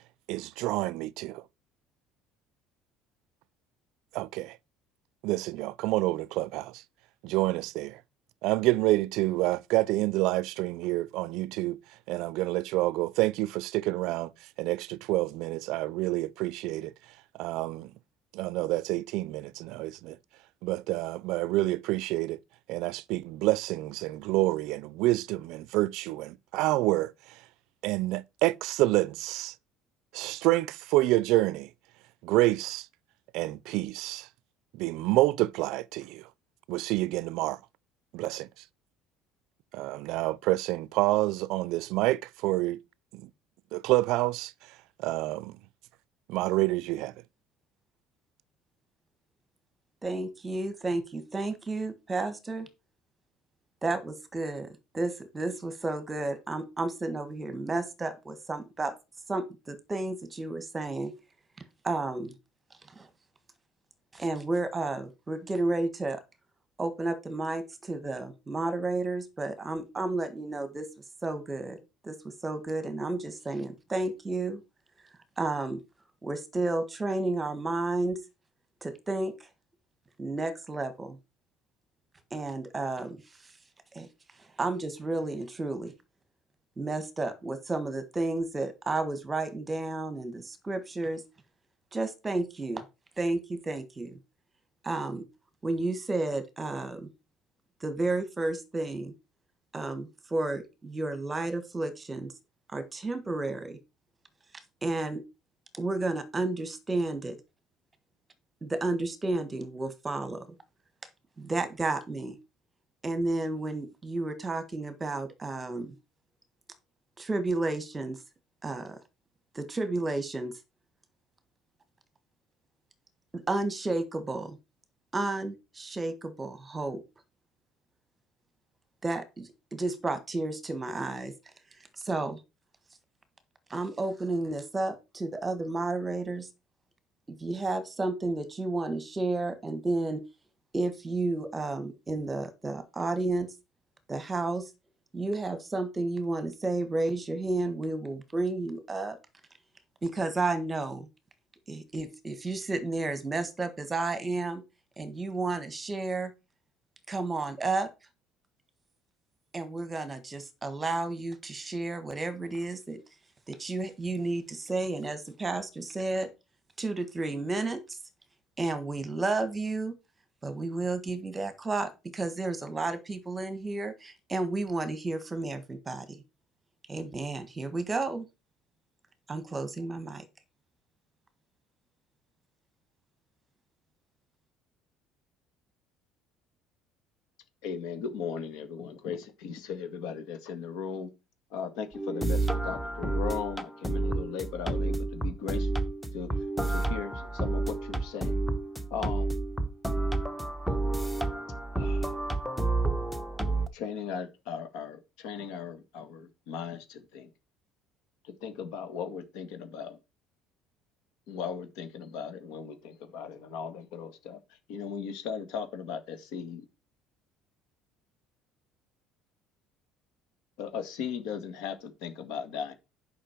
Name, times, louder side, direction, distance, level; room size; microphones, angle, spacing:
voice 1, 0.3-1.4 4.1-4.6 5.2-6.7 7.2-8.0 8.4-11.8 12.1-14.3 14.6-16.9 17.4-17.9 18.3-20.2 20.6-22.4 22.7-27.1 27.8-29.5 30.1-31.7 32.2-32.9 33.3-34.3 34.8-36.2 36.7-37.6 38.1-38.5 39.7-42.8 43.1-43.2 43.7-44.5 45.0-45.5 46.3-47.1, right 18 dB, 70° right, 0.4 m, -28 dB
voice 2, 50.0-52.7 53.8-58.9 59.3-61.1 61.8-62.3 62.9-63.1 64.1-66.2 66.8-70.9 71.2-71.8 72.0-74.6 75.4-75.8 76.2-78.2 78.8-79.3 80.2-81.2 82.3-83.2 83.9-84.1 84.6-85.9 86.8-91.2 91.9-92.8 93.2-94.2 94.8-95.2 95.6-97.1 97.8-99.1 99.7-102.3 102.7-103.8 104.8-105.2 105.7-107.3 108.6-110.5 111.4-112.3 113.0-115.9 117.2-118.2 118.6-119.0 119.5-120.5 123.3-124.6 125.1-127.0 129.0-131.3 132.0-132.4 133.7-136.5 137.3-140.2 140.7-143.5 144.1-144.7 145.1-149.2 150.0-151.1 151.7-154.6 155.0-156.3 157.1-157.9 159.5-163.0 163.5-166.3 166.8-168.0 168.6-169.9 170.4-176.2 176.9-178.2 179.3-180.2, right 2 dB, 15° right, 1.5 m, -32 dB
voice 3, 187.6-191.1 191.5-195.7 196.1-196.3 196.7-198.4 198.9-199.3 201.7-202.2 203.7-207.3 208.4-210.0 211.3-214.4 214.7-216.6 220.6-222.7, left 7 dB, 80° left, 1.9 m, -37 dB
sound 1, 191.9-203.7, right 2 dB, ahead, 0.9 m, -30 dB
10.0 x 5.5 x 4.5 m
cardioid pair, 145°, 0 cm